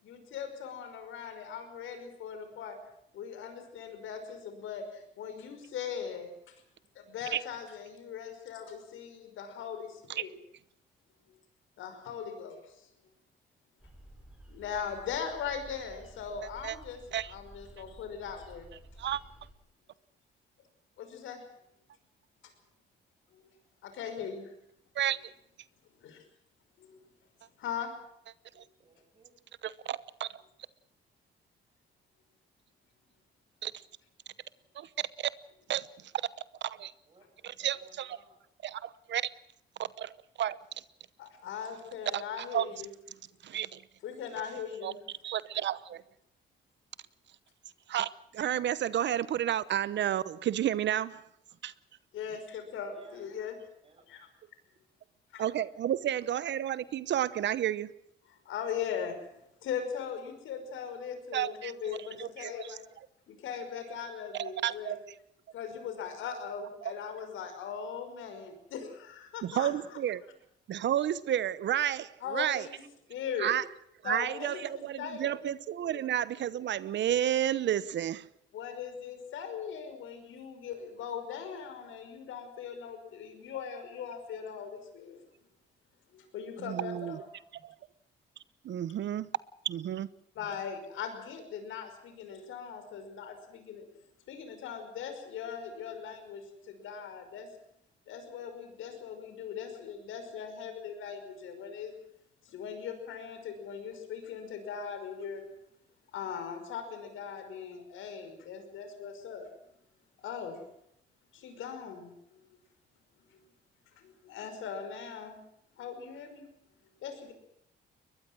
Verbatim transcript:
You tiptoeing around it. I'm ready for the part. We understand the baptism, but when you said baptizing and you shall receive the Holy Spirit, the Holy Ghost. Now that right there, so I'm just I'm just gonna put it out there. What you say? I can't hear you. Huh? I cannot hear you. We cannot hear you. Put it out there. Heard me? I said, go ahead and put it out. I know. Could you hear me now? Yes, yes. Okay, I was saying, go ahead on and keep talking. I hear you. Oh yeah, tiptoe. You tiptoed into it, but you came, you came back out of it because you was like, uh oh, and I was like, oh man. The Holy Spirit. The Holy Spirit. Right. Holy right. Spirit. I I don't know what to jump into it or not because I'm like, man, listen. What is it saying when you get go down and you don't feel no you don't, you don't feel the Holy Spirit? When you come back up. Mm-hmm. Mm-hmm. Like I get the not speaking in tongues, because not speaking speaking in tongues, that's your your language to God. That's that's what we that's what we do. That's that's your heavenly language. And when it when you're praying to when you're speaking to God and you're um talking to God, then hey, that's that's what's up. Oh, she gone. And so now, hope you hear me. There she go.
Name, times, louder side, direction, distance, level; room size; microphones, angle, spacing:
voice 1, 0.0-2.8 3.1-6.6 7.0-10.3 11.8-12.9 14.5-18.7 21.0-21.4 22.4-22.5 23.3-23.4 23.8-24.5 26.0-26.2 26.8-27.0 27.6-27.9 41.2-42.9 44.0-45.0 52.1-53.6 54.1-54.3 55.3-55.4 58.2-62.9 63.3-64.9 65.5-70.0 72.2-72.8 73.1-73.5 74.0-75.3 75.9-76.0 78.5-85.2 86.1-87.2 90.4-93.9 94.3-97.5 98.1-102.0 102.4-105.4 106.1-109.5 110.2-110.6 111.3-112.4 113.3-113.4 113.9-115.4 115.8-116.5 117.0-117.3, left 7 dB, 80° left, 5.7 m, -40 dB
sound 1, 13.8-19.5, right 1 dB, 5° right, 4.6 m, -53 dB
voice 2, 28.8-29.4 37.1-37.2 37.6-38.4 52.9-53.3 53.8-54.0 114.4-114.5, right 3 dB, 30° right, 6.3 m, -59 dB
voice 3, 29.6-30.4 33.6-33.7 34.7-34.9 35.2-35.3 35.7-35.8 36.6-36.9 37.4-38.2 38.6-39.3 39.8-40.6 42.1-42.2 42.5-42.7 43.4-43.8 44.8-44.9 45.2-46.0 47.9-51.2 51.6-51.7 55.4-57.9 61.3-62.7 64.3-65.0 66.8-66.9 69.4-70.2 70.7-72.7 73.4-73.6 74.0-78.3 86.7-87.2 87.6-87.7 88.6-89.3 89.6-90.1, right 11 dB, 65° right, 0.9 m, -31 dB
22.0 x 21.0 x 6.3 m
cardioid pair, 90°, 20 cm